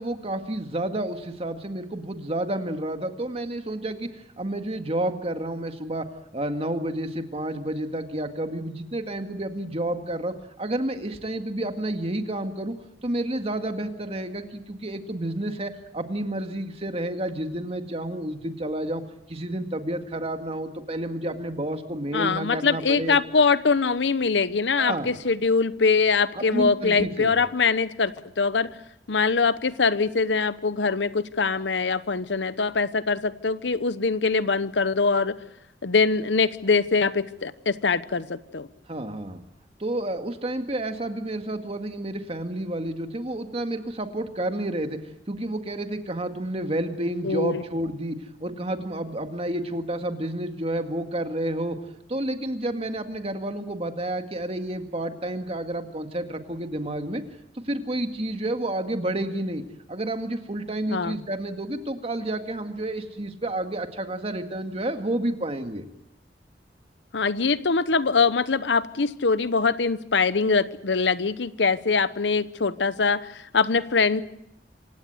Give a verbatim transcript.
वो काफ़ी ज़्यादा उस हिसाब से मेरे को बहुत ज़्यादा मिल रहा था। तो मैंने सोचा कि अब मैं जो ये जॉब कर रहा हूँ, मैं सुबह नौ बजे से पाँच बजे तक या कभी भी जितने टाइम पे भी अपनी जॉब कर रहा हूँ, अगर मैं इस टाइम पे भी अपना यही काम करूँ तो मेरे लिए ज़्यादा बेहतर रहेगा कि क्योंकि एक तो बिज़नेस है, अपनी मर्ज़ी से रहेगा, जिस दिन मैं चाहूँ उस दिन चला जाऊँ, किसी दिन तबीयत ख़राब ना हो तो पहले मुझे अपने बॉस को मेल हाँ, ना मतलब करना एक पड़े। आपको ऑटोनॉमी मिलेगी ना आपके हाँ, शेड्यूल पे, आपके अपनी वर्क मर्ज़ी लाइफ पे, से। और आप मैनेज कर सकते हो। अगर मान लो आपकी सर्विसेज हैं, आपको घर में कुछ काम है या फंक्शन है, तो आप ऐसा कर सकते हो कि उस दिन के लिए बंद कर दो और देन नेक्स्ट डे से आप स्टार्ट कर सकते हो। हाँ, हाँ। तो अ, उस टाइम पे ऐसा भी मेरे साथ हुआ था कि मेरे फैमिली वाले जो थे वो उतना मेरे को सपोर्ट कर नहीं रहे थे, क्योंकि वो कह रहे थे कहाँ तुमने वेल पेइंग जॉब छोड़ दी और कहाँ तुम अब अपना ये छोटा सा बिजनेस जो है वो कर रहे हो। तो लेकिन जब मैंने अपने घर वालों को बताया कि अरे ये पार्ट टाइम का अगर आप कॉन्सेप्ट रखोगे दिमाग में तो फिर कोई चीज़ जो है वो आगे बढ़ेगी नहीं। अगर आप मुझे फुल टाइम ये चीज़ हाँ, करने दोगे तो कल जाके हम जो है इस चीज़ पे आगे अच्छा खासा रिटर्न जो है वो भी पाएंगे। हाँ, ये तो मतलब अ, मतलब आपकी स्टोरी बहुत इंस्पायरिंग लगी कि कैसे आपने एक छोटा सा अपने फ्रेंड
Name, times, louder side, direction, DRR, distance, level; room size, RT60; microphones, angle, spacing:
voice 1, 0.0-4.1 4.4-6.1 6.3-12.8 13.0-19.0 19.3-23.2 24.8-25.1 26.3-27.3 38.9-39.4 39.8-45.0 45.3-51.8 52.1-57.2 57.6-59.6 59.9-65.8, right 1 dB, 35° right, 6 dB, 2.0 m, -30 dB
voice 2, 22.1-28.7 29.1-35.4 35.8-38.7 47.2-47.6 60.9-61.2 67.1-74.2, left 4 dB, 90° left, 15 dB, 0.9 m, -23 dB
27.0 x 17.0 x 7.9 m, 0.81 s
head